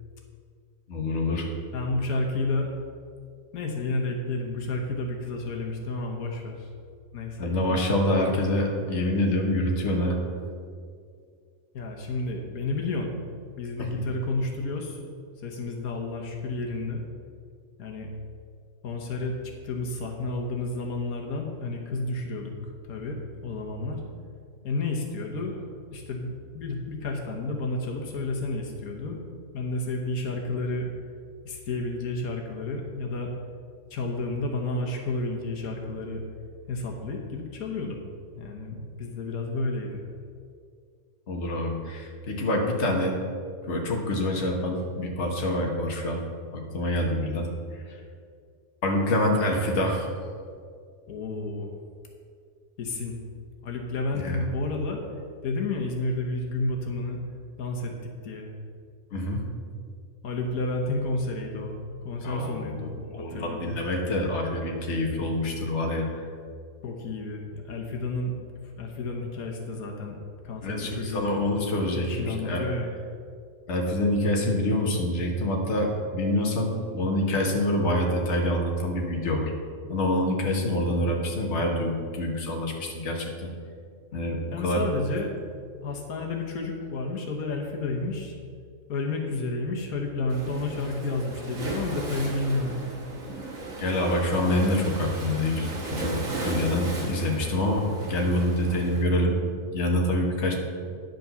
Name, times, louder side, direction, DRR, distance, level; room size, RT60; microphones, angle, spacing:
voice 1, 0.9-1.5 7.4-10.2 13.8-13.9 41.3-43.2 43.7-46.2 46.5-47.5 47.7-47.8 48.8-50.1 54.1-54.4 59.1-59.4 62.2-66.1 70.6-72.6 73.7-79.5 79.9-83.5 84.1-84.8 93.8-99.4 99.6-100.6, left 1 dB, 55° left, 0 dB, 1.6 m, -26 dB
voice 2, 1.7-2.7 3.5-6.7 7.1-7.9 11.7-13.2 13.6-15.0 15.4-17.0 17.8-18.1 18.8-19.3 19.6-22.5 22.8-23.2 23.4-24.0 24.6-25.7 25.9-29.2 29.5-30.9 31.4-33.3 33.9-36.2 36.7-38.0 38.4-40.0 51.1-51.7 52.8-53.1 53.6-55.0 55.4-57.2 57.6-58.5 60.2-63.0 63.3-63.7 66.8-68.3 68.7-70.2 70.4-71.3 72.0-72.9 84.5-85.3 85.8-88.4 88.9-92.8, left 2 dB, 85° left, 1 dB, 1.5 m, -31 dB
Waves surf, 90.3-99.0, right 2 dB, 65° right, 2.0 m, -36 dB
10.5 x 5.3 x 6.8 m, 2.2 s
omnidirectional pair, 1.5 m